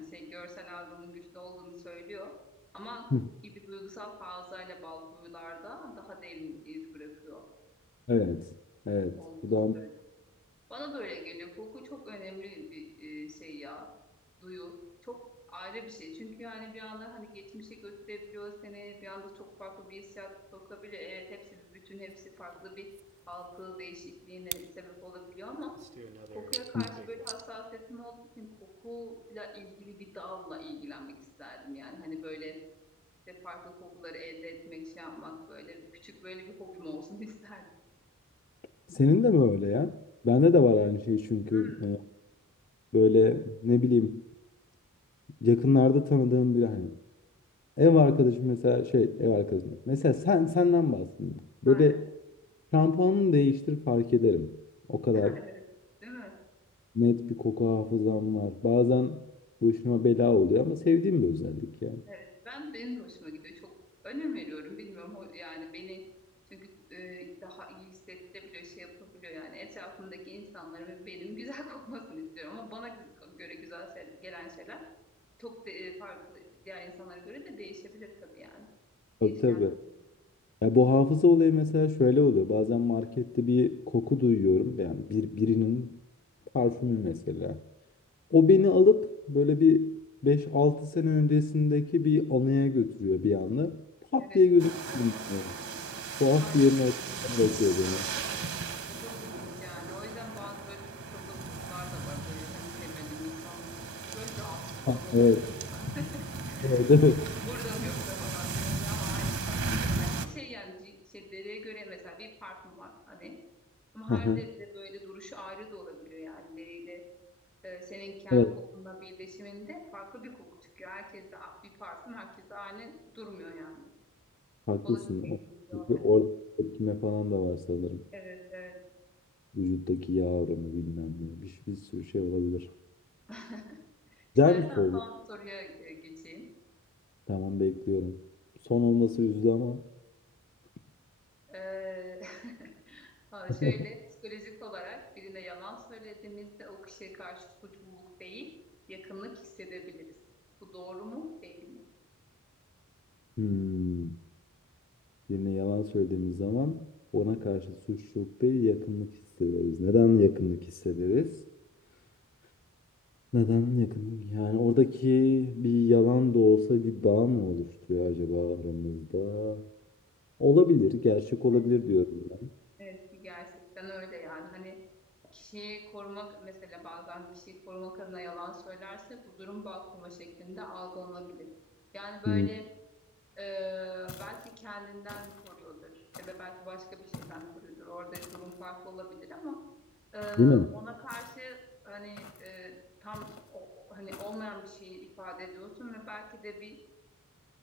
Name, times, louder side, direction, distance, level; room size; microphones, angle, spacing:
voice 1, 0.0-2.3 2.7-3.0 3.4-7.4 9.2-9.9 10.7-13.9 14.4-14.7 15.0-15.2 15.5-22.9 23.3-25.7 26.3-28.5 28.8-32.5 33.3-37.7 41.4-41.9 51.7-52.0 55.1-55.6 56.0-56.3 62.1-63.7 64.0-66.0 66.5-74.8 75.4-78.7 79.2-79.7 94.1-94.7 96.4-96.6 98.9-103.7 104.1-106.8 107.2-109.6 109.9-113.3 113.9-117.0 117.6-118.5 118.7-120.5 120.8-123.9 124.8-126.0 128.1-128.7 133.3-133.8 134.1-136.4 141.5-144.0 144.2-147.5 147.8-148.5 148.9-150.0 150.6-151.8 171.5-171.8 172.8-173.5 173.8-174.8 175.3-181.5 181.9-182.6 183.4-185.9 186.2-189.6 190.1-191.6 191.8-196.8, left 1 dB, 5° left, 5.8 m, -45 dB
voice 2, 8.1-8.5 8.9-9.2 9.4-9.7 26.7-26.9 38.9-39.9 40.2-42.0 42.9-44.2 45.4-47.0 47.8-52.1 52.7-54.6 54.9-55.4 56.9-59.2 59.6-62.0 79.2-79.7 80.6-86.0 86.5-87.6 88.3-90.0 90.2-93.8 94.1-95.5 96.2-96.9 97.2-98.1 104.9-105.4 106.6-107.2 109.7-109.8 114.1-114.4 118.3-118.5 124.7-125.4 125.7-126.3 126.6-128.0 129.5-132.7 134.4-135.0 137.3-138.2 138.7-139.8 143.6-143.7 153.4-154.2 155.3-156.9 157.1-159.1 159.4-161.4 163.3-169.6 170.4-172.5 182.3-182.5 190.4-190.7, left 4 dB, 40° left, 0.4 m, -25 dB
sound 1, 22.1-22.2 22.5-22.6 22.9-23.0 23.3-24.7 25.0-25.1 25.5-27.4, right 9 dB, 30° right, 0.5 m, -43 dB
sound 2, 94.6-110.3, right 3 dB, 75° right, 1.7 m, -36 dB
sound 3, 184.1-184.6 185.1-185.6 186.1-186.5 187.1-187.5 188.1-188.7 190.2-190.6 191.1-191.6 192.2-192.6 193.1-193.5 194.1-194.5, left 4 dB, 65° left, 1.7 m, -49 dB
25.5 x 22.5 x 2.2 m
head